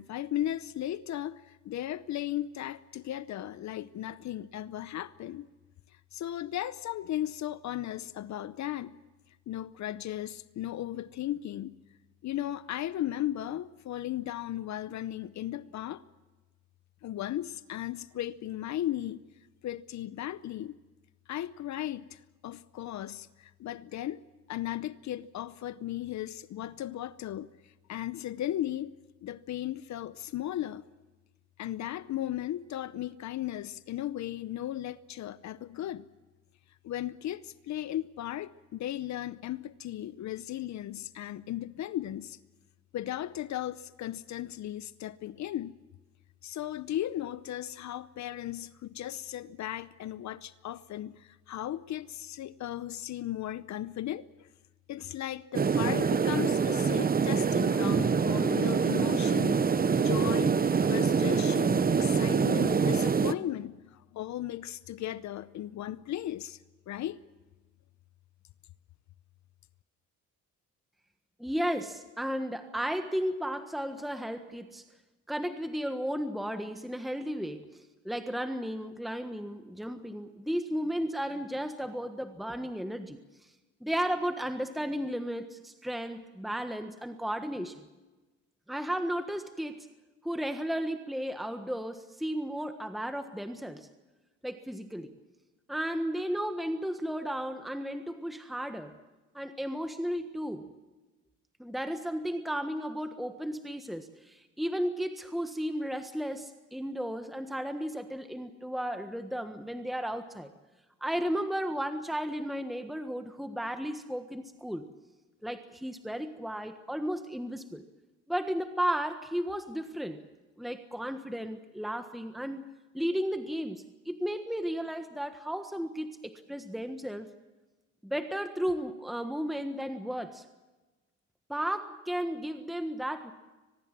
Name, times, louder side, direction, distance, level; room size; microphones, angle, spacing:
voice 1, 0.0-5.5 6.1-9.0 9.5-11.8 12.2-16.0 17.0-19.2 19.6-20.8 21.3-24.2 24.5-28.9 29.2-30.9 31.6-36.1 36.8-42.4 42.9-45.8 46.4-54.5 54.9-60.6 60.8-66.6 66.9-67.2, left 12 dB, 65° left, 0.7 m, -36 dB
sound 1, 55.5-63.3, right 5 dB, 30° right, 0.9 m, -25 dB
voice 2, 71.4-74.8 75.3-83.2 83.8-87.9 88.7-89.9 90.2-93.9 94.4-95.1 95.7-99.0 99.3-100.7 101.6-110.5 111.0-114.9 115.4-117.8 118.3-120.2 120.6-122.7 122.9-127.3 128.0-130.5 131.5-133.3, equal, ahead, 1.4 m, -34 dB
23.5 x 20.5 x 7.5 m
cardioid pair, 90°, 30 cm